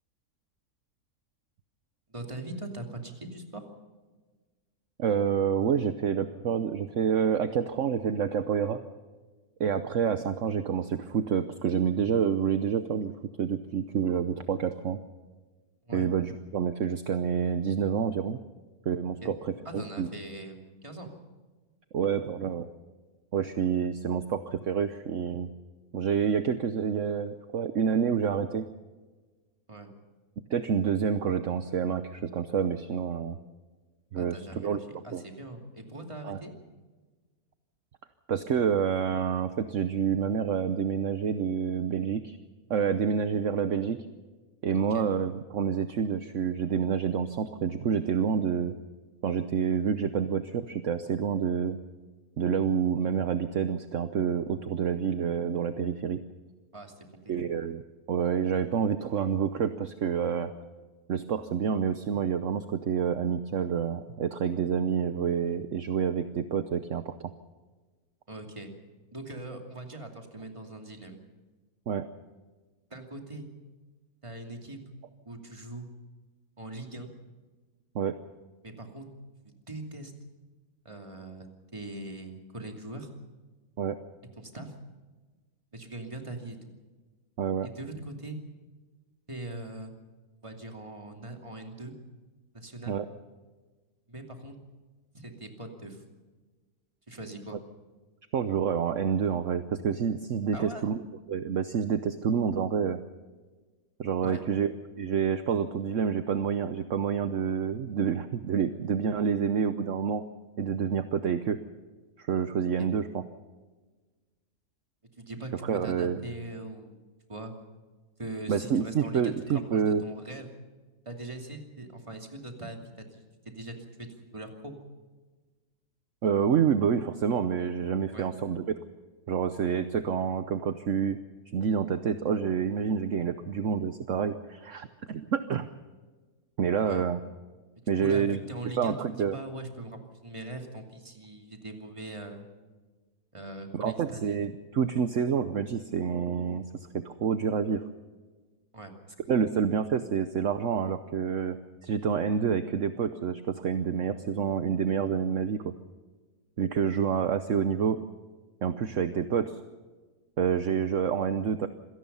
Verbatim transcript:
Dans ta vie, toi, t'as pratiqué du sport? Euh, ouais, j'ai fait la plupart, de- j'ai fait, euh, à quatre ans, j'ai fait de la capoeira. Et après, à cinq ans, j'ai commencé le foot, euh, parce que j'aimais déjà, je voulais déjà faire du foot euh, depuis que j'avais trois quatre ans. Et Ouais. bah, du coup, j'en ai fait jusqu'à mes dix-neuf ans environ. C'est mon Ok. sport Ah, préféré. t'en as fait quinze ans. Ouais, par là, ouais. Ouais, je suis, c'est mon sport préféré. Je suis, j'ai, il y a quelques, il y a, je crois, une année où j'ai arrêté. Ouais. Peut-être une deuxième quand j'étais en C M un, quelque chose comme ça, mais sinon, Ah, euh, je, t'as c'est jamais toujours le lâché. sport. Ah, c'est bien, hein. Et pourquoi t'as Ouais. arrêté? Parce que, euh, en fait, j'ai dû, ma mère a déménagé de Belgique, euh, a déménagé vers la Belgique. Et Ok. moi, euh, pour mes études, je suis, j'ai déménagé dans le centre et du coup, j'étais loin de, enfin, j'étais, vu que j'ai pas de voiture, j'étais assez loin de, de là où ma mère habitait. Donc, c'était un peu autour de la ville, euh, dans la périphérie. Ah, c'était compliqué. Et, euh, ouais, j'avais pas envie de trouver un nouveau club parce que, euh, le sport, c'est bien, mais aussi, moi, il y a vraiment ce côté, euh, amical, euh, être avec des amis et jouer, et jouer avec des potes, euh, qui est important. Ok. Donc, euh, on va dire, attends, je te mets dans un dilemme. Ouais. D'un côté, t'as une équipe où tu joues en Ligue un, Ouais. mais par contre, tu détestes euh, tes collègues joueurs Ouais. et ton staff, mais tu gagnes bien ta vie et tout. Ouais, ouais, Et de l'autre côté, t'es, euh, on va dire, en, na- en N deux, national, ouais. mais par contre, c'est tes potes de foot. Tu choisis quoi? Ouais. Je pense que je jouerais en N deux en vrai. Parce que si, si je Ah déteste ouais? tout le monde, en vrai, bah si je déteste tout le monde, en vrai, euh, genre, euh, Ouais. que j'ai, j'ai, je pense dans ton dilemme, j'ai pas de moyen, j'ai pas moyen de, de, de, les, de bien les aimer au bout d'un moment et de devenir pote avec eux. Je choisis Ok. N deux, je pense. Mais tu dis pas Parce que que tu peux frère, euh, t'adapter euh, ou tu vois que bah si tu si, restes si en je Ligue un, peux, tu te si je rapproches de peux, ton rêve. T'as déjà essayé, de- enfin, est-ce que dans ta vie, t'as dit- tu t'es déjà dit que tu veux être footballeur pro? euh, oui, oui, bah oui, forcément, mais j'ai jamais fait Ouais. en sorte de l'être. Genre, c'est, tu sais, quand, comme quand tu, tu te dis dans ta tête, oh, j'ai, imagine, je gagne la Coupe du Monde, c'est pareil. Mais là, Ouais. euh, Mais du mais coup, là, vu j'ai, que t'es en c'est pas Ligue un un, tu te truc. dis euh, pas, ouais, je peux me rapprocher de mes rêves, tant pis si j'ai des mauvais euh, euh, Bah, en collègues cette fait, année et c'est tout. toute une saison. Je me dis, c'est, ça serait trop dur à vivre. Ouais. Parce que là, le seul bienfait, c'est, c'est l'argent. hein, Alors que si j'étais en N deux avec que des potes, euh, je passerais une des meilleures saisons, une des meilleures années de ma vie, quoi. Vu que je joue à assez haut niveau. Et en plus, je suis avec des potes. Euh, j'ai, je- en N deux,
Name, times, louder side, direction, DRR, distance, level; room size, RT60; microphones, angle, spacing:
voice 1, 2.1-3.6 15.9-16.1 19.2-19.3 19.6-21.1 29.7-29.9 34.2-36.5 44.7-45.0 56.7-57.5 68.3-68.7 69.1-71.2 72.9-73.5 74.2-74.8 75.2-75.9 76.6-77.1 78.6-79.1 79.4-80.1 80.8-83.1 84.4-84.7 85.7-86.6 87.7-88.4 89.3-89.9 90.4-91.9 92.5-93.0 94.1-94.6 95.1-96.0 97.1-97.6 100.5-100.8 104.2-104.4 112.8-112.9 115.2-115.5 115.8-117.5 118.2-120.5 121.1-124.1 124.3-124.7 128.1-128.3 136.8-137.0 138.0-138.9 139.3-142.4 143.3-144.4 148.7-148.9, right 2 dB, 20° right, 3 dB, 2.7 m, -41 dB
voice 2, 5.0-8.8 9.6-13.1 13.4-15.0 15.9-18.4 18.8-20.1 21.9-22.7 23.3-25.5 25.9-28.7 30.5-33.4 34.1-34.8 35.1-35.2 36.2-36.4 38.3-42.4 42.7-44.1 44.6-48.7 49.2-51.8 52.4-56.2 57.3-57.8 58.1-60.5 61.1-67.2 71.9-72.1 77.9-78.2 83.8-84.0 87.4-87.7 92.9-93.1 98.3-101.0 101.3-103.0 104.0-110.2 110.6-111.6 112.2-113.2 115.6-116.2 118.5-120.0 126.2-128.8 129.3-131.2 131.5-135.7 136.6-137.2 137.9-138.4 138.8-139.4 143.7-147.9 149.3-151.6 151.8-155.7 156.6-158.0 158.6-159.6 160.4-161.7, right 7 dB, 60° right, 10 dB, 1.2 m, -28 dB
26.5 x 18.0 x 5.6 m, 1.3 s
omnidirectional pair, 1.5 m